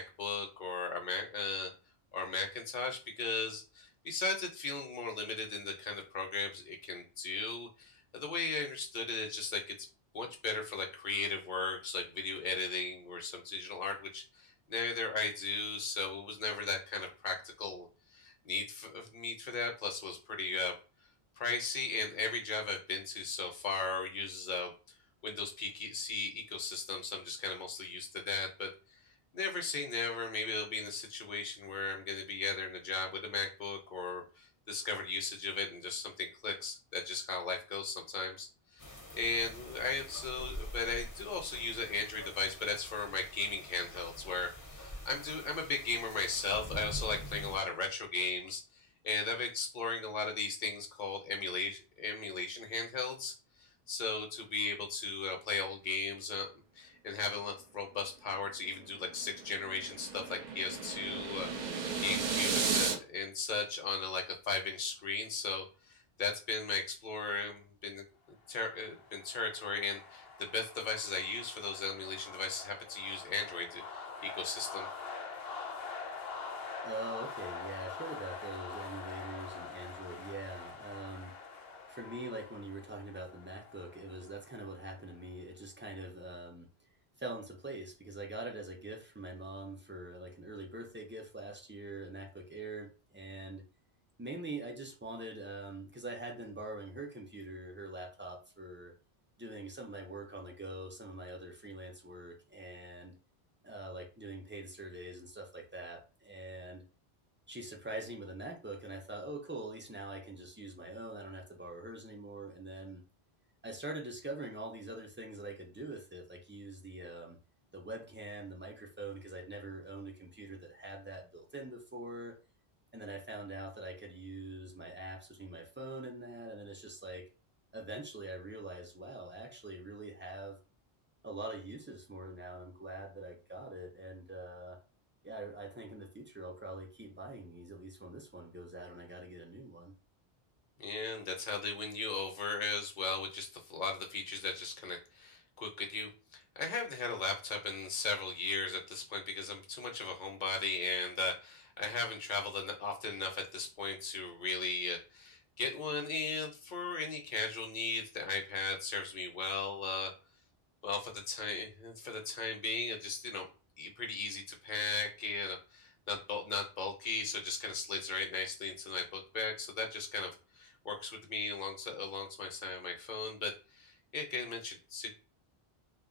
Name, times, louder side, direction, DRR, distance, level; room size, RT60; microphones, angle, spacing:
voice 1, 0.0-1.7 2.1-9.6 10.1-17.9 18.1-20.7 21.4-24.7 25.2-28.7 29.3-53.3 53.6-56.5 56.8-65.6 66.2-68.0 68.5-74.9 140.8-160.1 160.8-163.5 163.8-170.3 170.6-175.1, left 4 dB, 55° left, 3 dB, 0.8 m, -37 dB
sound 1, 38.8-47.6, equal, 20° left, 0.6 m, -46 dB
sound 2, 58.7-63.0, right 5 dB, 55° right, 0.6 m, -34 dB
sound 3, 68.7-85.2, left 5 dB, 75° left, 0.9 m, -45 dB
voice 2, 76.8-81.3 81.9-86.7 87.2-93.6 94.2-98.9 99.4-103.1 103.6-106.8 107.5-113.0 113.6-117.4 117.7-122.3 122.9-127.2 127.7-130.6 131.2-134.8 135.2-139.9, right 2 dB, 20° right, 1 dB, 0.3 m, -44 dB
2.2 x 2.1 x 3.6 m, 0.33 s
omnidirectional pair, 1.0 m